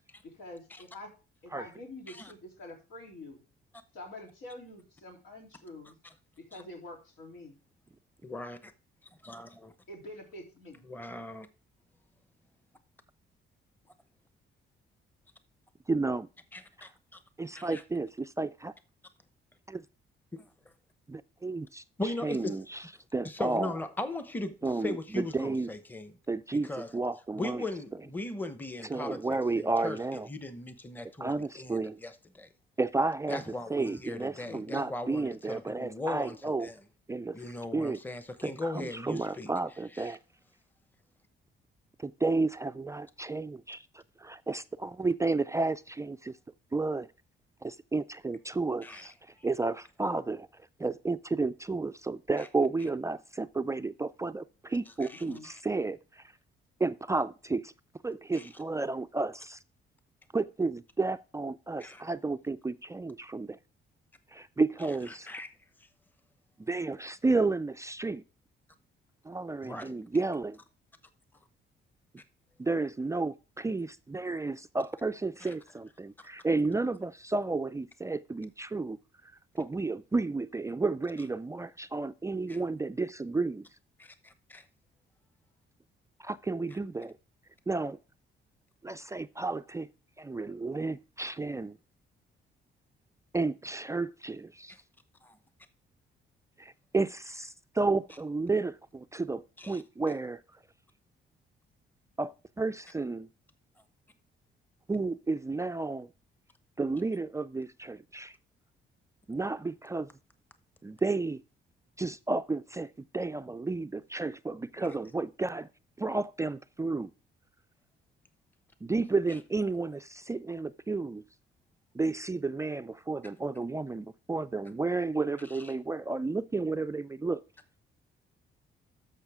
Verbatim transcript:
because if I if I give Perfect. you the truth, it's gonna free you. So I'm gonna tell you some untruths because it works for me. Wow. Wow. It benefits me. Wow. You know, it's like this. It's like ha- as the age Well, you know, it's just changed, that's so no, all. no. I want you to say From what the you was gonna say, days King, that Jesus because walked we amongst wouldn't us we wouldn't be in to where politics we in are church if now. you didn't mention that towards the end of Honestly, yesterday. if I had That's to why we say, here that's today. from That's why I not wanted to being tell there, but people as woe I unto know them. in the You know what I'm spirit saying? So, King, that go comes ahead and from you my speak. Father, that the days have not changed. It's the only thing that has changed is the blood has entered into us, is our Father has entered into us. So therefore we are not separated. But for the people who said in politics, put his blood on us, put his death on us, I don't think we've changed from that. Because they are still in the street hollering Right. and yelling. There is no peace. There is a person said something, and none of us saw what he said to be true, but we agree with it, and we're ready to march on anyone that disagrees. How can we do that? Now, let's say politics and religion and churches. It's so political to the point where a person who is now the leader of this church, not because they just up and said, today I'm going to lead the church, but because of what God brought them through, deeper than anyone is sitting in the pews, they see the man before them or the woman before them wearing whatever they may wear or looking whatever they may look.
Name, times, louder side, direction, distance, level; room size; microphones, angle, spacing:
voice 1, 0.2-1.1 1.4-3.4 3.9-6.0 6.4-7.5 9.9-10.8 34.4-34.9 55.1-55.5, left 2 dB, 90° left, 3.4 m, -46 dB
voice 2, 8.2-8.7 9.2-9.7 10.9-11.5 16.5-17.2 17.5-17.8 20.3-20.4 22.0-22.6 23.2-24.6 24.8-26.1 26.6-26.9 27.3-29.2 29.6-30.0 30.3-32.5 33.3-36.4 36.6-36.8 37.3-39.5 40.0-40.2 48.8-49.1 49.4-49.5 52.4-52.5 55.0-55.5 58.3-58.5 61.8-62.0 65.3-65.5 69.6-69.9 75.4-75.5 82.5-82.6 84.0-84.6 95.2-95.4 99.6-99.8 125.5-125.7, left 2 dB, 10° left, 0.9 m, -39 dB
voice 3, 15.9-16.3 17.4-18.7 19.7-19.8 21.1-21.8 22.2-22.8 23.1-23.7 24.6-25.7 26.3-27.6 28.9-30.3 31.2-32.0 32.8-33.4 33.7-36.7 37.1-38.0 38.4-40.2 42.0-43.9 44.2-46.4 46.7-47.1 47.6-49.1 49.4-50.5 50.8-56.2 56.8-57.7 58.0-59.6 60.3-63.6 64.3-65.3 66.6-68.2 69.3-70.6 72.6-79.0 79.5-83.7 86.2-87.1 87.7-88.0 88.8-89.9 90.2-91.8 93.3-94.7 96.6-100.4 102.2-103.3 104.9-106.1 106.8-108.4 109.3-110.1 110.8-111.4 112.0-115.7 116.0-117.1 118.8-121.2 121.9-127.4, right 3 dB, 15° right, 0.3 m, -32 dB
13.0 x 5.6 x 3.5 m
cardioid pair, 90°, 20 cm